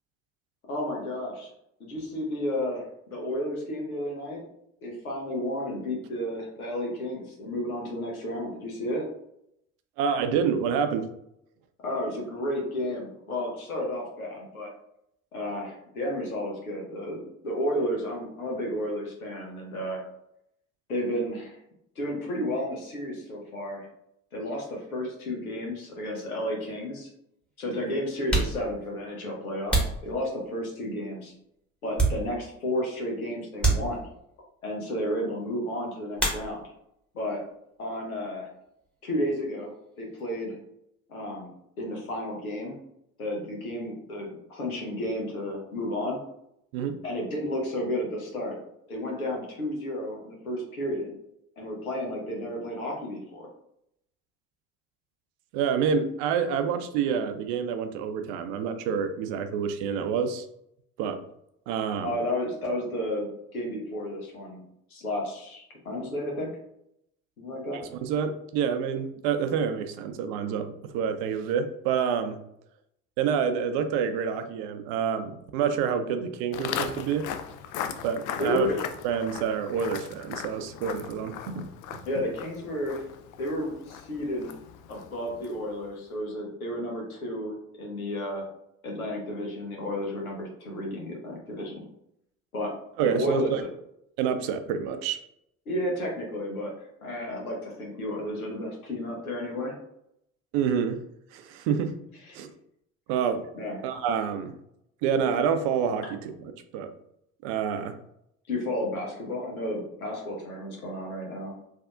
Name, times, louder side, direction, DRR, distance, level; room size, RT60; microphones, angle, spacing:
voice 1, 0.7-1.5 1.8-4.4 4.8-9.0 11.8-14.7 15.3-20.0 20.9-21.6 22.0-23.9 24.3-27.1 27.6-31.3 31.8-34.1 34.6-36.6 37.1-37.4 37.8-38.5 39.0-39.7 40.0-40.6 41.1-41.5 41.8-42.8 43.2-46.2 47.0-48.6 48.9-51.1 51.6-53.5 62.0-64.6 64.9-66.5 67.4-67.8 78.4-78.8 82.0-83.0 83.4-84.5 84.9-88.5 88.8-91.8 92.5-92.7 93.0-93.7 95.7-99.7 102.3-102.4 103.5-103.8 108.5-111.5, left 1 dB, 90° left, -1 dB, 0.9 m, -32 dB
voice 2, 10.0-11.1 46.7-47.0 55.5-60.4 61.0-61.2 61.7-62.1 68.0-72.4 73.2-77.3 78.0-78.7 79.0-82.0 93.0-93.6 94.2-95.2 100.5-101.0 101.3-101.9 102.3-102.5 103.1-103.5 103.8-104.5 105.0-106.9 107.4-108.0, right 7 dB, 60° right, 8 dB, 0.6 m, -28 dB
sound 1, 26.4-26.5 27.4-27.5 28.1-30.8 31.3-32.7 33.0-33.1 33.6-34.4 36.1-36.9 37.2-37.9 38.2-40.3, right 3 dB, ahead, 1.1 m, -30 dB
Walk footsteps, 76.5-85.7, left 8 dB, 50° left, 0.4 m, -38 dB
3.4 x 2.7 x 2.3 m, 0.76 s
figure-of-eight pair, 55°, 42 cm